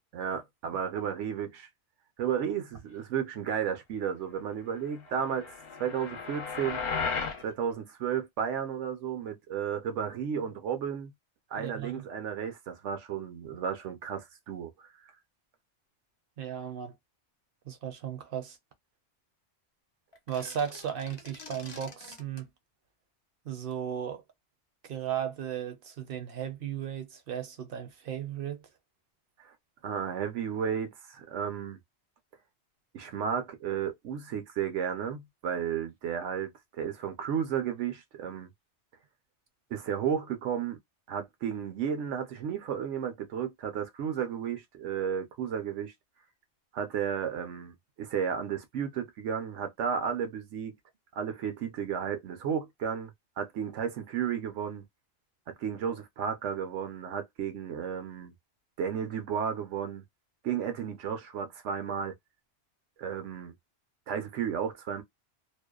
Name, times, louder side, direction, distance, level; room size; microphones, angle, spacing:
voice 1, 0.1-1.7 2.2-5.5 5.8-6.8 7.4-11.1 11.5-14.9 29.4-29.5 29.8-31.8 32.9-36.5 36.8-38.5 39.7-40.8 41.1-45.9 46.7-50.7 51.1-53.1 53.4-54.8 55.6-58.3 58.8-60.0 60.4-62.1 63.0-63.5 64.1-65.0, right 8 dB, 80° right, 1.0 m, -33 dB
sound 1, 5.2-7.4, left 5 dB, 60° left, 0.9 m, -34 dB
voice 2, 11.6-12.0 16.4-16.9 17.7-18.6 20.3-22.5 23.4-24.2 24.9-28.7, right 9 dB, 60° right, 0.7 m, -35 dB
sound 2, 20.1-22.5, left 3 dB, 30° left, 0.5 m, -48 dB
2.6 x 2.1 x 2.3 m
omnidirectional pair, 1.2 m